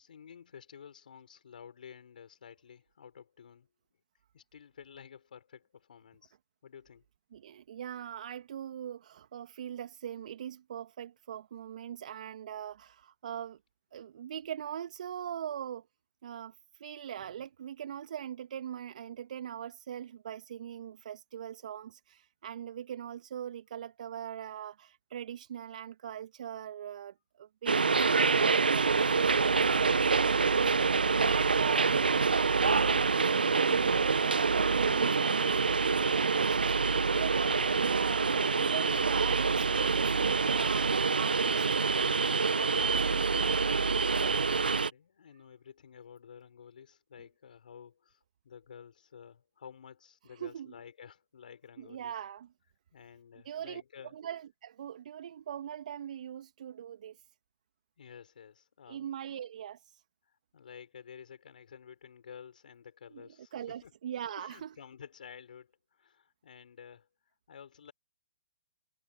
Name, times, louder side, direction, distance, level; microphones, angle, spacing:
voice 1, 0.0-3.7 4.3-6.4 6.6-7.0 36.8-37.9 42.6-52.2 52.6-54.2 58.0-59.3 60.2-63.9 64.3-67.1 67.5-67.9, left 7 dB, 60° left, 5.1 m, -52 dB
voice 2, 7.3-13.6 13.9-15.8 16.2-36.8 37.1-41.8 42.4-43.3 45.3-45.4 50.2-50.7 51.8-52.5 53.4-57.2 58.9-60.0 63.1-64.8, right 9 dB, 55° right, 2.5 m, -41 dB
sound 1, 27.7-44.9, right 4 dB, 80° right, 1.1 m, -26 dB
figure-of-eight pair, 130°, 5 cm